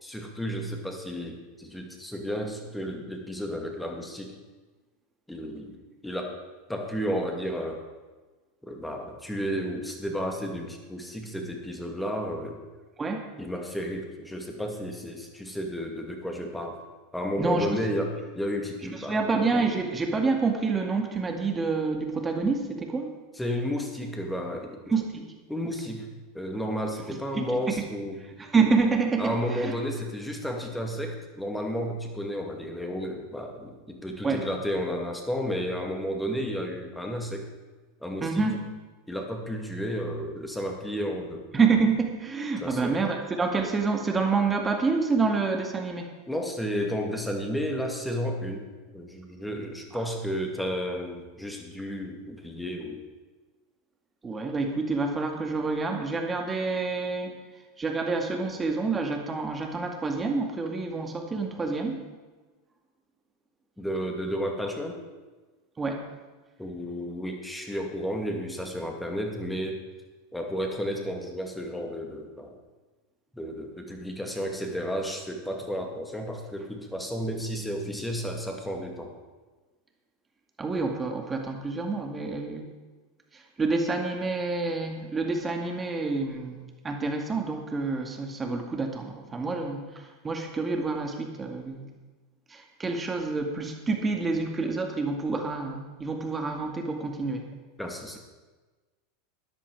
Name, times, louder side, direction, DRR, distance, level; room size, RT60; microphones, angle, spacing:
voice 1, 0.0-4.3 5.3-5.8 6.0-6.3 6.7-7.8 8.6-12.6 13.4-16.8 17.1-19.2 23.4-24.8 25.5-26.1 26.3-28.2 29.2-37.5 38.0-38.5 39.1-41.4 42.6-42.9 46.3-53.0 63.8-65.0 66.6-69.8 70.3-72.5 73.3-79.1 97.8-98.2, equal, 5° left, 2 dB, 2.3 m, -32 dB
voice 2, 17.4-17.8 19.1-23.2 24.9-25.2 27.3-27.8 28.4-29.7 34.2-34.5 38.2-38.6 41.5-46.1 49.9-50.1 54.2-57.4 57.8-62.1 65.8-66.1 80.6-82.7 83.3-86.6 86.8-91.9 92.5-97.4, right 4 dB, 20° right, 3 dB, 2.2 m, -28 dB
13.5 x 10.0 x 4.9 m, 1.3 s
hypercardioid pair, 90°, 0 cm